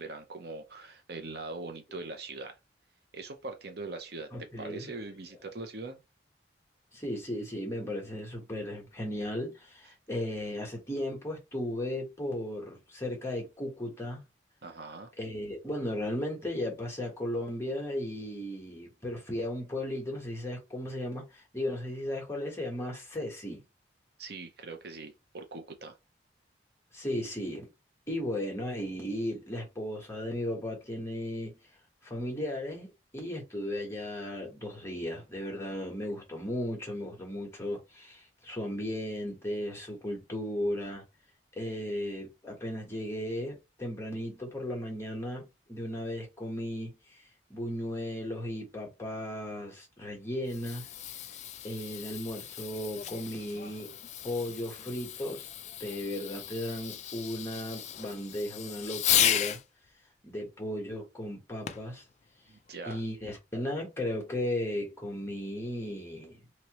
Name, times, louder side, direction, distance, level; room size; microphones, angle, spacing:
voice 1, 0.0-2.6 3.1-6.0 14.6-15.1 24.2-26.0 62.5-63.0, right 3 dB, 60° right, 0.6 m, -42 dB
voice 2, 4.3-4.9 6.9-14.2 15.2-23.6 26.9-27.7 28.1-31.6 32.0-41.0 41.6-46.9 47.5-50.9 51.6-53.9 54.2-55.5 55.8-59.6 60.2-62.0 62.8-66.4, left 1 dB, 15° left, 1.3 m, -35 dB
Fireworks, 50.3-59.6 61.7-62.0 62.7-62.8, left 10 dB, 40° left, 0.3 m, -34 dB
2.9 x 2.9 x 2.9 m
head